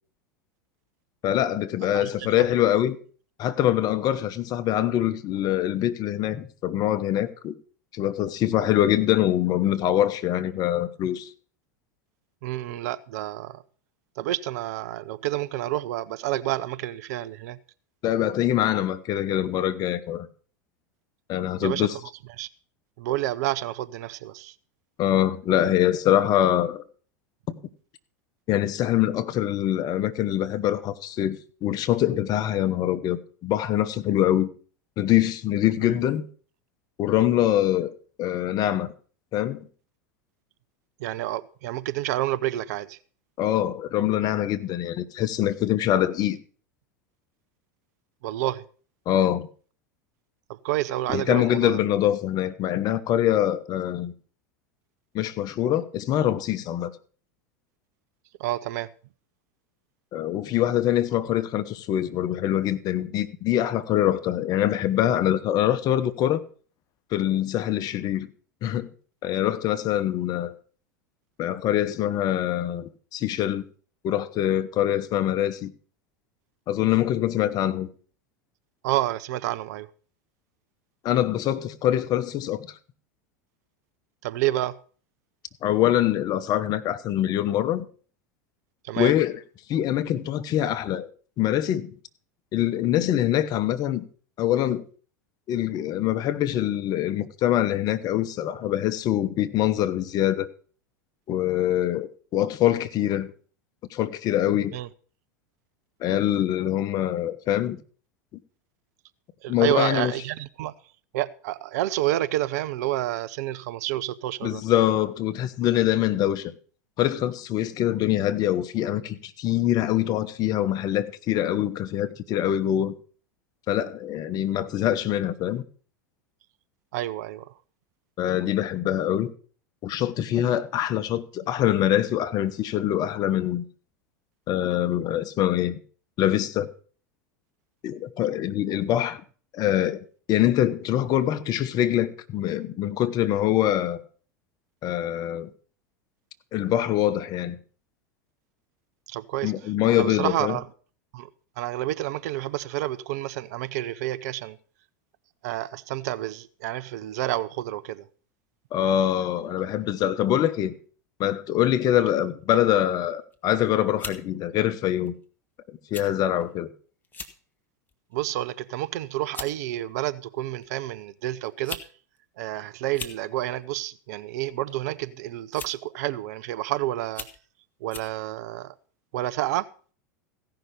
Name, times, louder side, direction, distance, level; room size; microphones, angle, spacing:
voice 1, 1.2-3.0 3.4-7.5 7.9-11.3 18.0-20.3 21.3-21.9 25.0-26.8 27.5-27.6 28.5-34.5 35.0-36.2 37.0-37.9 38.2-38.9 39.3-39.6 43.4-46.4 49.1-49.5 51.1-54.1 55.1-56.9 60.1-66.4 67.1-68.3 68.6-68.9 69.2-70.5 71.4-73.6 74.0-75.7 76.7-77.9 81.0-82.7 85.6-87.9 89.0-89.4 89.7-91.1 91.4-91.9 92.5-94.0 94.4-94.8 95.5-100.5 101.3-103.3 103.9-104.8 106.0-107.8 109.5-110.1 114.4-116.5 117.0-122.9 123.7-125.6 128.2-129.3 129.8-133.6 134.5-135.8 136.2-136.7 137.8-139.2 139.5-144.0 144.8-145.5 146.5-147.6 149.4-150.6 158.7-160.7 161.2-165.1 165.7-166.7, left 12 dB, 40° left, 1.0 m, -24 dB
voice 2, 1.9-2.5 12.4-13.6 14.2-17.6 21.6-21.9 22.4-22.5 23.0-24.5 35.8-35.9 41.0-43.0 48.2-48.6 50.5-51.8 58.4-58.9 78.8-79.9 84.2-84.8 88.8-89.1 104.7-104.9 109.4-110.7 111.1-114.6 126.9-127.5 149.1-149.5 149.9-150.7 151.1-151.3 151.6-154.6 155.4-158.0 161.9-162.0 168.1-171.8 172.4-177.3 177.8-178.7 179.1-179.7, right 15 dB, 60° right, 0.7 m, -29 dB
sound 1, 163.3-163.6 164.0-164.2 165.1-165.2 165.9-166.1 166.4-166.5 167.0-167.4 167.9-168.2 168.9-169.0 169.3-169.5 170.6-170.7 171.5-171.9 172.2-172.3 172.8-173.2 174.4-174.7 175.5-175.9 176.4-176.5 177.1-177.4 177.9-178.1, left 4 dB, 20° left, 1.5 m, -38 dB
16.0 x 5.8 x 6.8 m
hypercardioid pair, 85°, 10 cm